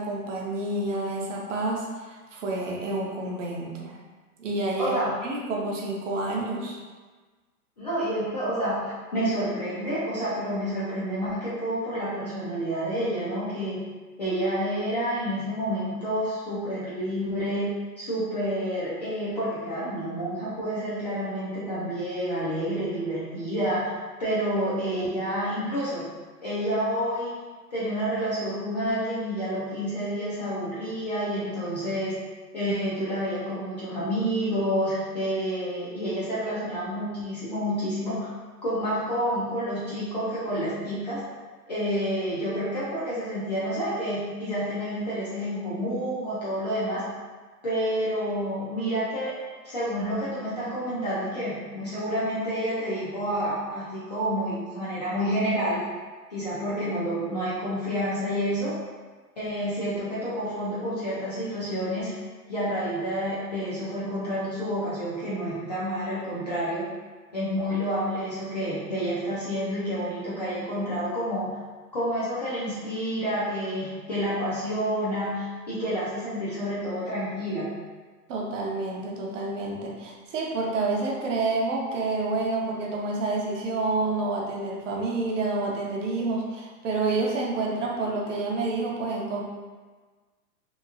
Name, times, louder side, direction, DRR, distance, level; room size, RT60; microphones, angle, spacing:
voice 1, 0.0-4.0 4.4-5.0 5.2-6.8 78.3-89.5, right 2 dB, 50° right, -2 dB, 0.6 m, -29 dB
voice 2, 7.8-8.8 9.1-13.8 14.2-17.7 18.0-23.9 24.2-26.0 26.4-27.3 27.7-32.2 32.5-38.3 38.6-41.2 41.7-47.0 47.6-49.3 49.6-55.8 56.3-58.7 59.4-62.1 62.5-66.9 67.3-71.5 71.9-77.7, equal, 30° left, -10 dB, 0.3 m, -29 dB
2.9 x 2.3 x 2.4 m, 1.4 s
hypercardioid pair, 130°, 49 cm